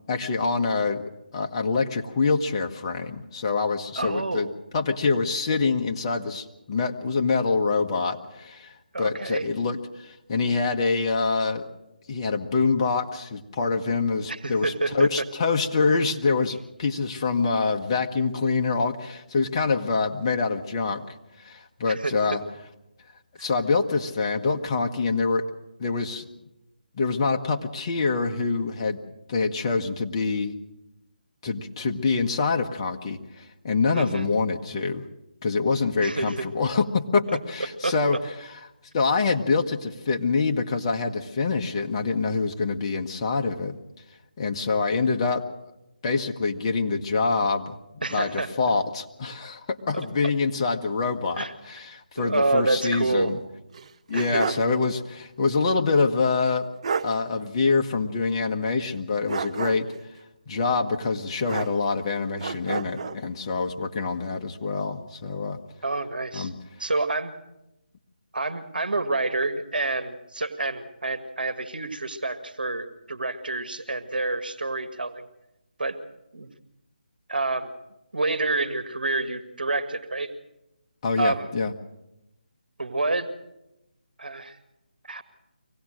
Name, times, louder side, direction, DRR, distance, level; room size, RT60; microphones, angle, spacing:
voice 1, 0.1-8.7 9.0-11.6 12.1-21.0 21.4-22.4 23.4-25.4 25.8-26.2 27.0-29.0 29.3-30.6 31.4-35.0 35.4-38.2 38.9-43.8 44.4-45.4 46.0-47.8 48.1-53.4 54.1-56.7 56.9-59.9 60.5-65.6 66.3-66.5 81.0-81.7, left 4 dB, 30° left, 4 dB, 1.4 m, -25 dB
voice 2, 3.9-4.5 8.9-9.4 14.3-15.1 21.9-22.1 33.9-34.3 36.0-36.4 37.8-37.9 48.0-48.8 51.4-51.5 52.2-53.3 54.1-54.4 65.8-66.5 66.8-67.3 68.3-75.2 75.8-76.0 76.3-76.5 77.3-77.7 78.1-80.3 81.2-81.5 82.8-83.3 84.2-84.6 85.0-85.2, right 2 dB, 75° right, 10 dB, 1.7 m, -28 dB
sound 1, 53.7-54.8 55.1-55.2 56.5-56.6 56.8-57.2 59.3-60.0 61.4-62.1 62.4-63.2, right 5 dB, 40° right, 0.8 m, -31 dB
24.0 x 18.0 x 6.5 m, 0.92 s
figure-of-eight pair, 155°, 5 cm